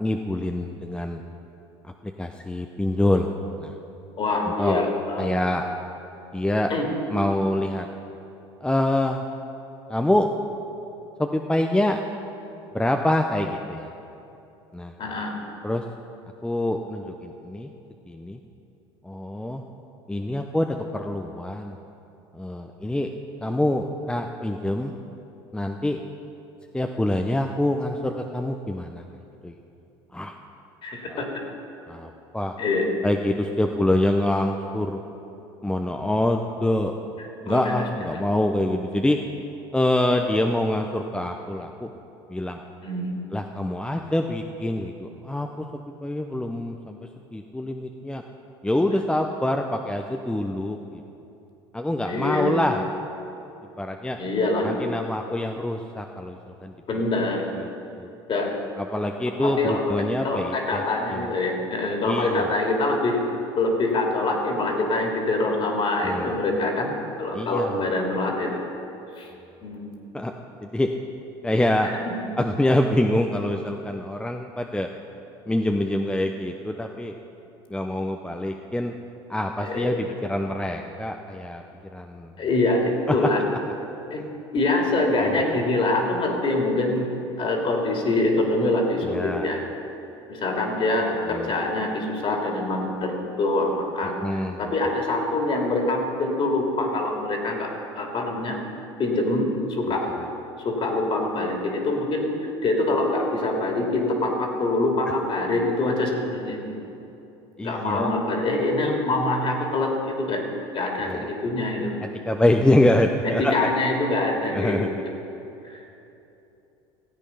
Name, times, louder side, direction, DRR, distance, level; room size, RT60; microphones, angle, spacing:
voice 1, 0.0-1.2 2.2-3.3 3.6-3.8 4.6-4.8 5.2-5.7 6.3-6.7 7.1-7.9 8.6-9.2 9.9-10.3 11.2-12.0 12.7-13.9 14.7-14.9 15.6-15.8 16.4-17.7 18.1-18.4 19.0-19.6 20.1-21.8 22.3-23.1 23.4-24.9 25.5-26.0 26.7-29.0 29.4-29.5 30.1-30.3 31.1-31.2 31.9-32.5 33.0-35.0 35.6-36.9 37.5-39.2 39.7-41.9 42.3-42.6 43.3-45.5 46.0-47.0 47.3-48.2 48.6-51.0 51.7-52.9 53.8-54.2 54.6-56.7 58.0-58.1 58.8-60.8 61.1-61.2 62.0-62.5 66.0-66.3 67.3-67.9 70.1-70.3 70.6-70.9 71.4-71.9 72.4-74.9 75.5-77.1 77.7-79.0 79.3-81.6 81.9-82.3 83.1-83.2 85.2-85.5 89.0-89.5 91.3-91.5 94.2-94.7 107.6-108.1 111.1-111.3 112.3-113.7 114.5-114.9, left 1 dB, 5° left, 4 dB, 0.6 m, -25 dB
voice 2, 4.2-5.4 6.7-6.9 15.0-15.4 30.8-31.4 32.6-32.9 37.2-37.7 42.8-43.2 52.1-52.6 54.2-54.7 56.9-57.5 58.3-58.6 59.4-63.2 63.6-68.6 69.2-69.3 69.6-69.9 71.8-72.2 79.6-79.9 82.4-83.4 84.1-84.2 84.5-89.6 90.3-97.7 98.0-98.6 99.0-100.1 100.6-106.7 107.6-110.4 110.7-111.9 113.2-115.1 115.6-116.0, left 2 dB, 40° left, 1 dB, 2.5 m, -25 dB
15.5 x 8.3 x 5.6 m, 2.9 s
hypercardioid pair, 85°, 14 cm